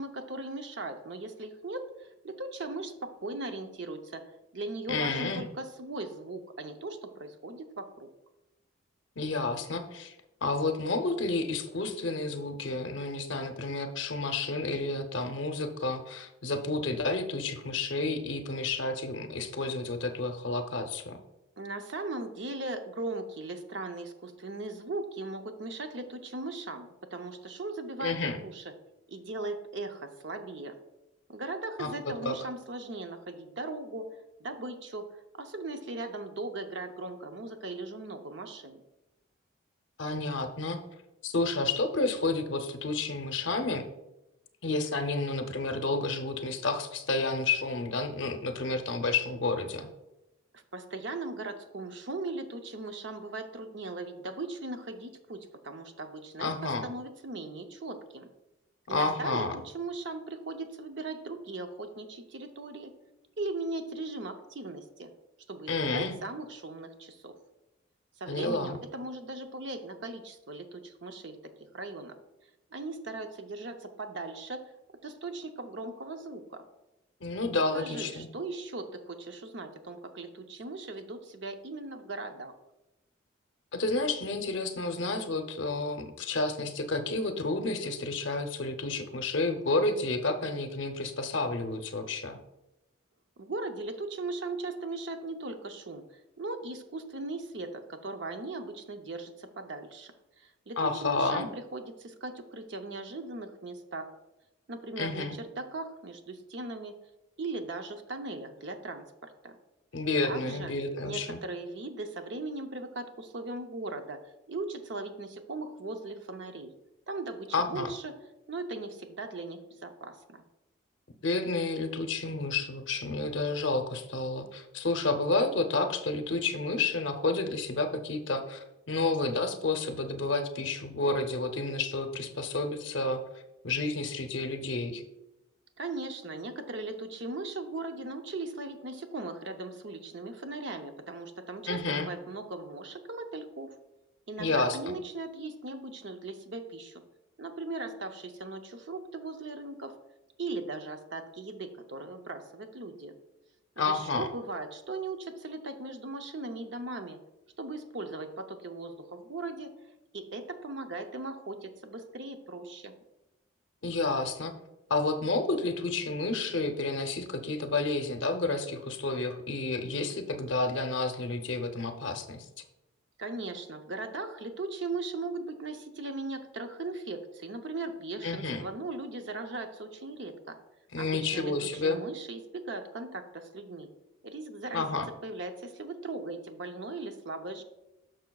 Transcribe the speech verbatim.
которые мешают, но если их нет, летучая мышь спокойно ориентируется. Для нее важен М, только свой звук, а не то, что происходит вокруг. ясно. А вот могут ли искусственные звуки, ну, не знаю, например, шум машин или там музыка, запутать, да, летучих мышей и помешать им использовать вот эту эхолокацию? На самом деле громкие или странные искусственные звуки могут мешать летучим мышам, потому что шум забивает их Мгм. уши и делает эхо слабее. В городах из-за Ах, этого вот мышам как. сложнее находить дорогу, добычу, особенно если рядом долго играет громкая музыка или же много машин. Понятно. Слушай, а что происходит вот с летучими мышами, если они, ну, например, долго живут в местах с постоянным шумом, да, ну, например, там в большом городе? В постоянном городском шуме летучим мышам бывает труднее ловить добычу и находить путь, потому что обычное эхо Ага, становится менее четким. Иногда ага. летучим мышам приходится выбирать другие охотничьи территории или менять режим активности, чтобы избежать М, самых шумных часов. Со временем поняла. это может даже повлиять на количество летучих мышей в таких районах. Они стараются держаться подальше от источников громкого звука. Ну да, Скажи, логично. что еще ты хочешь узнать о том, как летучие мыши ведут себя именно в городах? А ты знаешь, мне интересно узнать, вот, э, в частности, какие вот трудности встречаются у летучих мышей в городе и как они к ним приспосабливаются вообще? В городе летучим мышам часто мешает не только шум, но и искусственный свет, от которого они обычно держатся подальше. Летучим мышам Ага. приходится искать укрытие в неожиданных местах, например, на Мгм. чердаках, между стенами или даже в тоннелях для транспорта. Бедные, Также бедные очень. некоторые виды со временем привыкают к условиям города и учатся ловить насекомых возле фонарей. Там добыча Ага. больше, но это не всегда для них безопасно. Бедные летучие мыши, в общем, мне их даже жалко стало. Слушай, а бывает вот так, что летучие мыши находят для себя какие-то новые, да, способы добывать пищу в городе, вот именно чтобы приспособиться в жизни среди людей? Конечно, некоторые летучие мыши в городе научились ловить насекомых рядом с уличными фонарями, потому что там часто бывает Угу, много мошек и мотыльков. Иногда они ясно. начинают есть необычную для себя пищу, например, оставшиеся ночью фрукты возле рынков или даже остатки еды, которые выбрасывают люди. А Ага. еще бывает, что они учатся летать между машинами и домами, чтобы использовать потоки воздуха в городе, и это помогает им охотиться быстрее и проще. Ясно. А вот могут летучие мыши переносить какие-то болезни, да, в городских условиях? И есть ли тогда для нас, для людей в этом опасность? Конечно, в городах летучие мыши могут быть носителями некоторых инфекций, например, бешенства, Угу. но люди заражаются очень редко. Обычно Ничего летучие себе. мыши избегают контакта с людьми. Риск Ага. заразиться появляется, если вы трогаете больное или слабое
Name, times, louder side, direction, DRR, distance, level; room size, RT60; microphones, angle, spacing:
voice 1, 0.0-8.1 21.6-28.2 28.4-28.6 29.1-30.8 31.3-34.1 34.4-38.8 50.5-58.3 58.9-62.9 63.4-65.1 65.5-67.4 68.2-72.2 72.7-74.6 75.0-76.6 77.7-82.5 93.4-96.0 96.4-104.1 104.7-107.0 107.4-109.6 110.2-110.7 111.0-114.2 114.5-116.7 117.1-118.1 118.5-120.4 135.8-143.8 144.3-147.0 147.4-149.9 150.4-153.1 153.8-157.2 157.6-159.7 160.1-163.0 173.2-180.6 181.0-183.9 184.2-187.6, right 2 dB, 60° right, 7 dB, 0.6 m, -38 dB
voice 2, 4.9-5.4 9.2-10.1 10.4-21.2 28.0-28.4 31.8-32.4 40.0-40.8 41.2-43.8 44.6-49.9 56.4-56.9 58.9-59.6 65.7-66.1 68.3-68.8 77.2-78.3 83.7-92.4 100.8-101.5 105.0-105.4 109.9-111.4 117.5-117.9 121.2-133.2 133.6-135.0 141.7-142.1 144.4-144.9 153.8-154.3 163.8-164.5 164.9-172.5 178.2-178.6 180.9-182.0 184.7-185.1, left 3 dB, 60° left, 7 dB, 0.7 m, -30 dB
10.5 x 6.3 x 2.3 m, 0.95 s
head